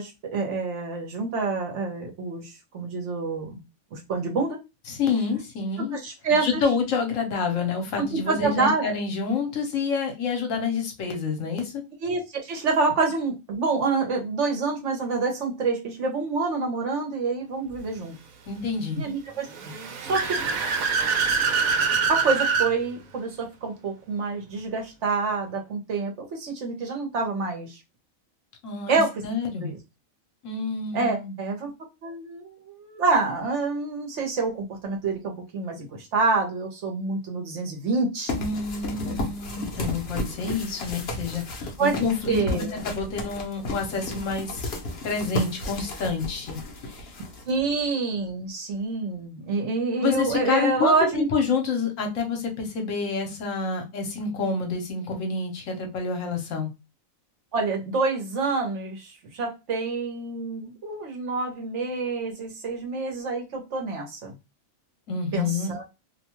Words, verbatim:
Eh eh, junta, eh, os como diz o os panos de bunda. Sim, Junta sim. as Junta o despesas. útil ao agradável, né, o É fato de muito vocês já agradável. estarem juntos e a e ajudar nas despesas, não é isso? Isso, e a gente levava quase um bom, hã, eh, dois anos, mas na verdade são três, porque a gente levou um ano namorando e aí vamos viver junto. Entendi. E a gente levou esse tempo. Só que a coisa foi começou a ficar um pouco mais desgastada com o tempo, eu fui sentindo que já não estava mais Ai, eu fui sentindo sério? isso. É, Hum. é, ah, hã, não sei se é o comportamento dele que é um pouquinho mais encostado, eu sou muito no duzentos e vinte. Hum, também pode ser isso, né, que seja um Pode conflito que você ser. acabou tendo um um acesso mais presente, constante. Sim, sim. E e e Vocês eu ficaram eh, quanto hoje tempo juntos até você perceber essa esse incômodo, esse inconveniente que atrapalhou a relação? Olha, dois anos já tem uns nove meses, seis meses aí que eu tô nessa, Uhum. pensando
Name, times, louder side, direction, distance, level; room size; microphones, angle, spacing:
voice 1, 0.0-3.6 3.9-4.6 5.9-6.6 8.0-8.9 12.0-18.2 18.9-20.4 22.1-27.8 28.9-29.2 29.6-29.8 30.9-31.7 32.0-38.3 41.8-42.0 42.3-42.9 47.5-51.3 57.5-64.3 65.3-65.8, right 4 dB, 65° right, 1.1 m, -27 dB
voice 2, 4.9-6.0 6.4-11.8 18.5-19.0 28.6-29.7 30.4-31.4 38.3-44.7 45.0-46.6 46.8-47.1 50.0-56.7 65.1-65.7, left 4 dB, 70° left, 1.1 m, -28 dB
Car / Accelerating revving vroom, 19.5-22.7, right 5 dB, 90° right, 1.1 m, -24 dB
sound 1, 38.3-47.8, left 2 dB, 55° left, 0.8 m, -33 dB
2.7 x 2.2 x 2.9 m
omnidirectional pair, 1.4 m